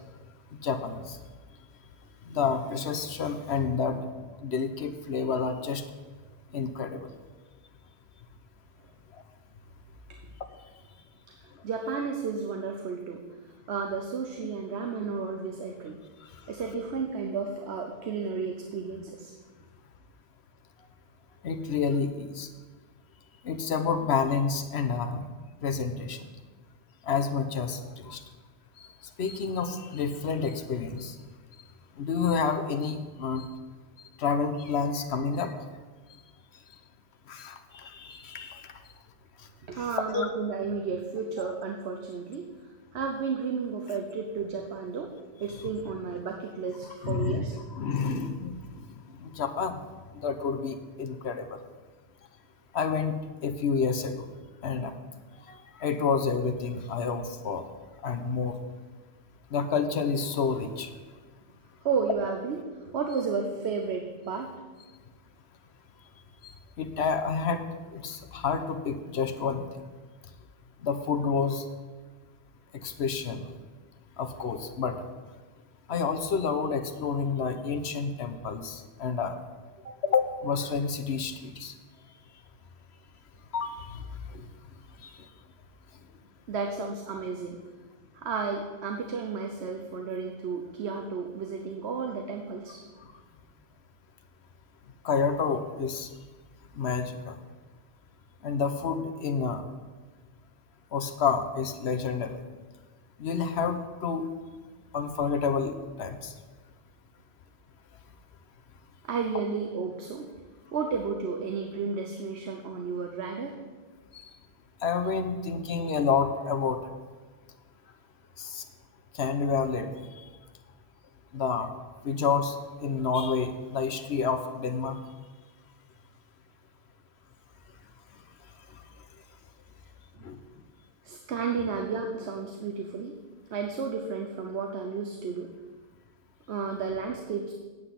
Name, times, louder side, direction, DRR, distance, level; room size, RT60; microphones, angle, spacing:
voice 1, 0.6-1.2 2.3-4.1 4.4-5.8 6.5-7.1 21.4-22.5 23.4-25.3 25.6-26.3 27.1-28.2 29.2-31.2 32.0-33.5 34.2-35.5 37.3-38.7 39.7-40.3 47.0-47.5 47.8-48.9 49.2-49.8 50.1-51.6 52.7-53.2 53.4-54.3 54.6-54.9 55.5-57.6 58.0-58.6 59.5-60.9 66.8-69.8 70.8-71.6 72.8-73.6 74.2-75.0 75.9-79.4 80.0-81.7 83.5-84.0 84.3-84.5 85.0-85.2 95.0-96.1 96.7-97.3 98.4-99.7 100.9-102.4 103.2-104.3 104.9-106.3 114.1-114.3 114.8-116.8 118.4-118.6 119.1-120.2 121.3-121.7 122.0-125.0 130.2-130.4, left 5 dB, 80° left, 7 dB, 1.1 m, -29 dB
voice 2, 11.4-13.2 13.7-16.0 16.5-19.3 39.7-42.5 42.9-47.5 61.8-64.5 79.8-80.0 86.5-87.6 88.1-92.8 109.0-110.3 110.7-113.6 131.0-133.2 133.5-135.5 136.5-137.5, right 5 dB, 80° right, 3 dB, 1.1 m, -32 dB
9.2 x 5.9 x 8.2 m, 1.3 s
omnidirectional pair, 1.1 m